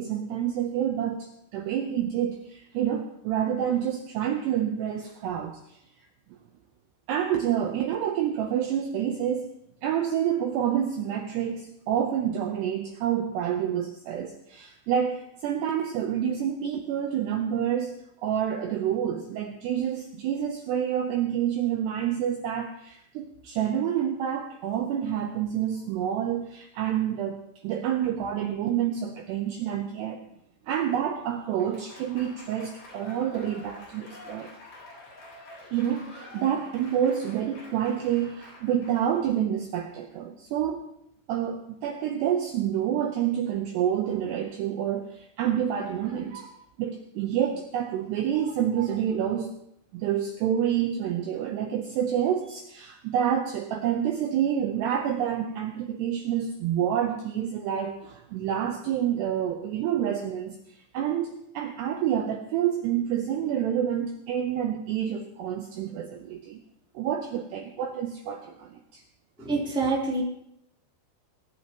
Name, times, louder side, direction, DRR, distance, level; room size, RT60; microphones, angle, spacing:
voice 1, 0.0-5.8 7.1-9.5 9.8-17.9 18.2-27.4 27.6-30.2 30.7-34.5 35.7-40.8 41.3-49.5 49.9-66.6 67.0-69.0 69.9-70.0, right 9 dB, 75° right, 5 dB, 2.6 m, -28 dB
Applause / Crowd, 31.0-39.2, left 2 dB, 45° left, 8.2 m, -48 dB
voice 2, 69.4-70.2, right 3 dB, ahead, -4 dB, 2.3 m, -26 dB
20.5 x 13.0 x 3.0 m, 0.76 s
omnidirectional pair, 5.6 m